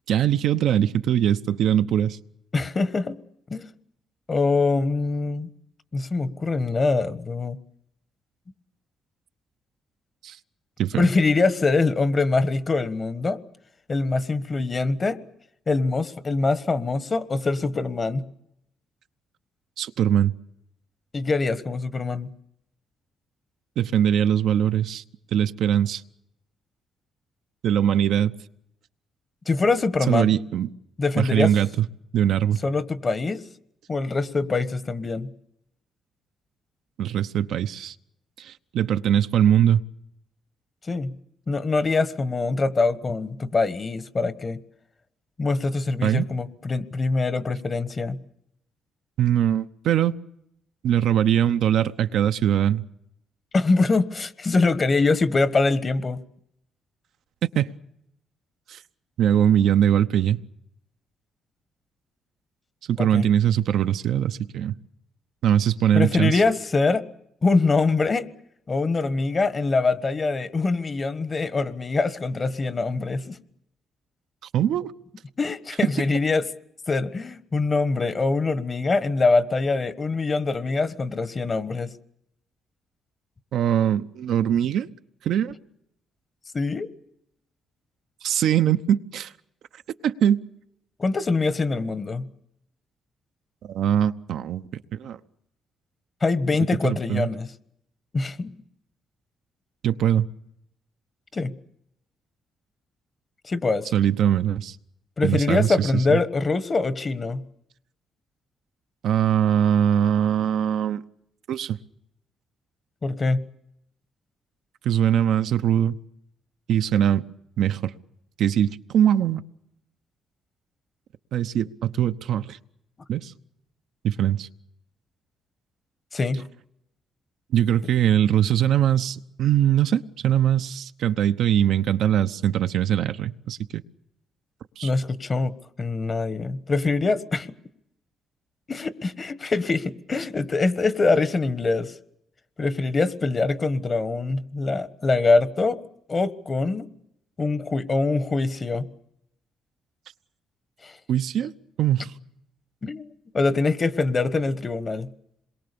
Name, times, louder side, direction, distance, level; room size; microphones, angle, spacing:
voice 1, 0.1-2.2 10.2-10.4 10.8-11.1 19.8-20.3 23.8-25.0 25.3-26.0 27.6-28.3 30.1-30.7 31.2-31.8 32.1-32.6 37.0-37.9 38.4-39.8 46.0-46.3 49.2-50.1 50.8-52.8 57.5-57.7 58.7-58.8 59.2-60.4 62.9-64.8 65.4-66.4 74.5-74.9 83.5-84.9 85.2-85.5 88.2-89.3 90.0-90.4 93.6-95.2 96.8-97.3 99.8-100.3 103.9-104.7 105.2-106.2 109.0-111.0 111.5-111.8 114.8-116.0 116.7-117.3 117.6-117.9 118.4-119.4 121.3-122.6 123.1-123.3 124.0-124.5 127.5-133.8 134.8-134.9 151.1-151.5 151.8-152.1, right 10 dB, 75° right, 0.9 m, -21 dB
voice 2, 2.5-3.2 3.5-3.7 4.3-5.5 5.9-7.6 11.0-13.4 13.9-15.2 15.7-18.2 21.1-22.3 29.5-30.3 31.0-31.5 32.6-33.4 33.9-35.3 40.8-41.1 41.5-44.6 45.4-48.2 53.5-56.2 63.0-63.3 65.9-67.0 67.4-68.3 68.7-73.4 75.4-76.4 76.9-81.9 86.5-86.9 91.0-92.3 96.2-97.5 98.1-98.5 101.3-101.5 103.4-103.9 105.2-107.4 113.0-113.5 126.1-126.5 134.8-137.5 138.7-141.9 142.6-145.8 146.1-146.9 147.4-148.9 150.8-151.0 152.8-153.1 153.3-155.1, left 3 dB, 35° left, 1.4 m, -24 dB
27.0 x 22.0 x 6.9 m
cardioid pair, 90°, 0 cm